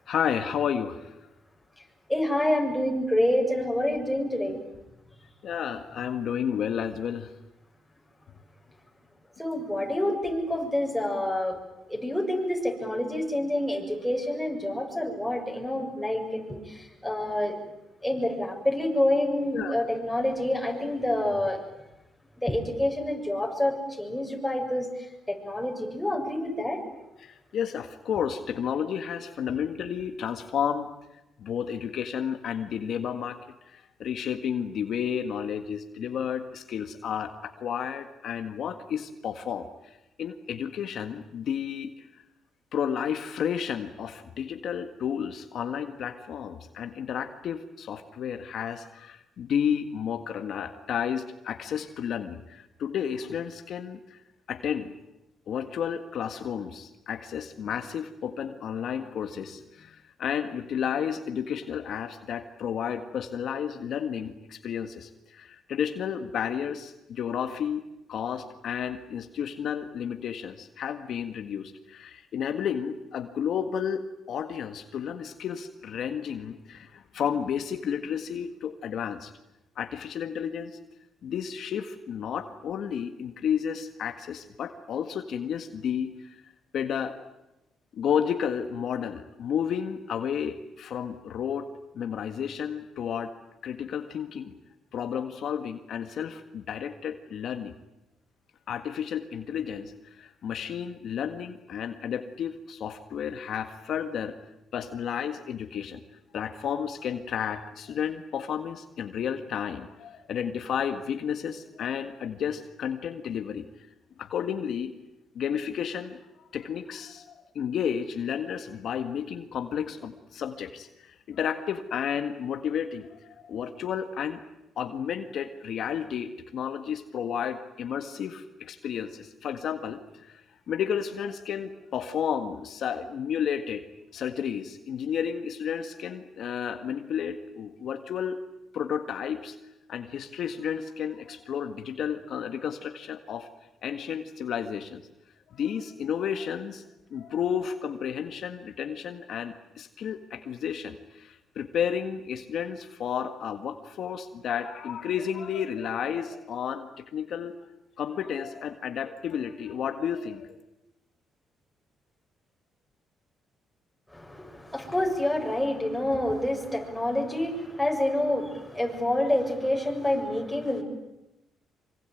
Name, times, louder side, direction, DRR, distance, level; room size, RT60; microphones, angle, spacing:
voice 1, 0.1-1.1 5.4-7.3 19.5-19.8 27.2-30.9 31.4-33.4 33.6-42.2 42.7-54.2 54.5-54.9 55.5-79.3 79.8-80.8 81.2-87.2 87.9-93.3 93.6-94.5 94.9-97.8 98.7-104.3 104.7-106.0 106.3-113.7 114.2-114.9 115.4-116.2 116.5-124.4 124.8-130.4 130.7-133.8 134.1-138.4 138.7-139.6 139.9-143.5 143.8-145.0 145.5-146.8 147.1-157.5 158.0-160.6, left 8 dB, 65° left, 7 dB, 1.8 m, -32 dB
voice 2, 2.1-4.6 9.4-11.6 11.9-17.6 18.0-21.6 22.4-26.8 164.1-170.8, left 1 dB, 5° left, 1 dB, 7.3 m, -27 dB
25.0 x 25.0 x 9.3 m, 0.90 s
cardioid pair, 90°, 0 cm